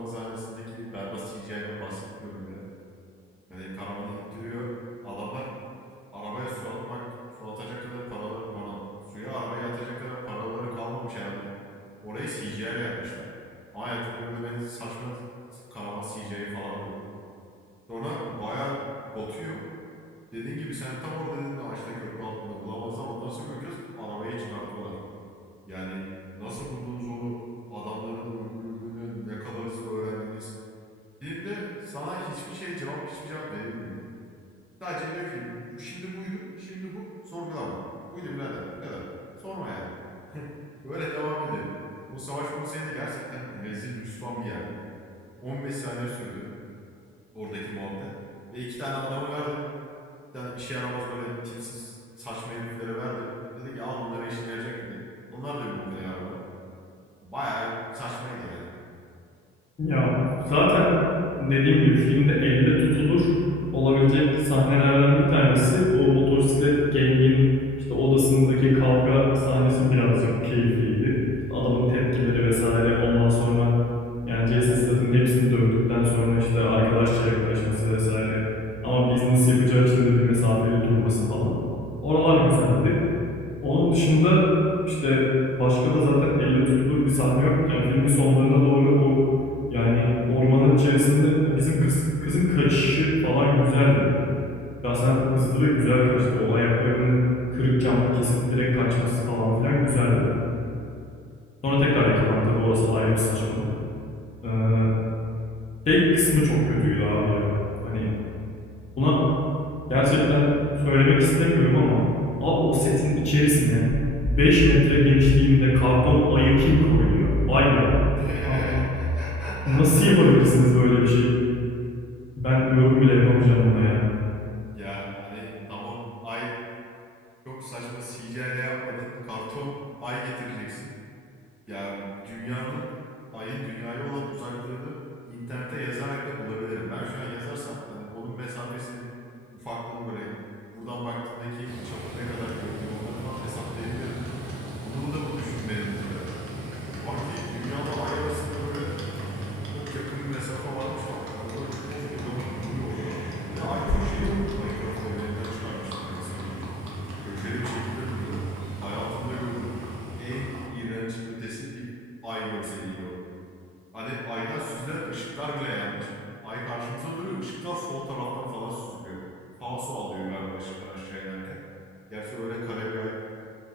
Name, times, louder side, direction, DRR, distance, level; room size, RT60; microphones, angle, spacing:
voice 1, 0.0-2.6 3.5-4.7 5.0-5.5 6.1-7.0 7.4-8.8 9.1-11.5 12.0-13.3 13.7-15.2 15.5-17.0 17.9-18.8 19.1-19.6 20.3-25.0 25.7-26.0 26.3-27.4 27.7-30.5 31.2-33.9 34.8-37.8 38.1-39.0 39.4-39.9 40.3-40.5 40.8-41.7 42.1-44.8 45.4-46.5 47.3-48.1 48.5-49.6 50.3-53.3 53.6-55.0 55.3-56.4 57.2-58.7 118.2-120.3 124.7-126.6 127.4-130.9 131.7-132.9 133.3-135.0 135.2-139.1 139.5-140.3 140.7-144.2 144.8-146.3 147.0-148.9 149.7-153.2 153.5-156.6 157.2-158.4 158.8-159.8 160.2-161.9 162.2-163.2 163.9-166.1 166.4-169.2 169.6-171.6 172.1-173.1, equal, 5° right, -9 dB, 0.4 m, -35 dB
voice 2, 59.8-60.1 60.5-60.9 61.4-63.3 63.7-67.4 67.9-71.2 71.5-73.7 74.3-78.4 78.8-81.5 82.0-83.0 83.6-84.4 84.9-85.3 85.5-89.2 89.7-94.2 94.8-97.2 97.5-100.3 101.6-103.6 104.4-104.9 105.9-107.5 107.8-108.1 109.0-109.2 109.9-110.5 110.8-112.0 112.4-114.1 114.4-117.9 118.5-118.6 119.7-121.3 122.4-124.0, left 1 dB, 35° left, -7 dB, 0.7 m, -20 dB
sound 1, 113.9-119.4, right 1 dB, 30° right, 1.0 m, -27 dB
Livestock farm animals working animals, 141.6-160.7, right 1 dB, 80° right, 0.5 m, -36 dB
sound 2, 150.0-160.0, left 1 dB, 85° left, 0.5 m, -37 dB
2.5 x 2.2 x 2.3 m, 2.4 s
cardioid pair, 130°, 19 cm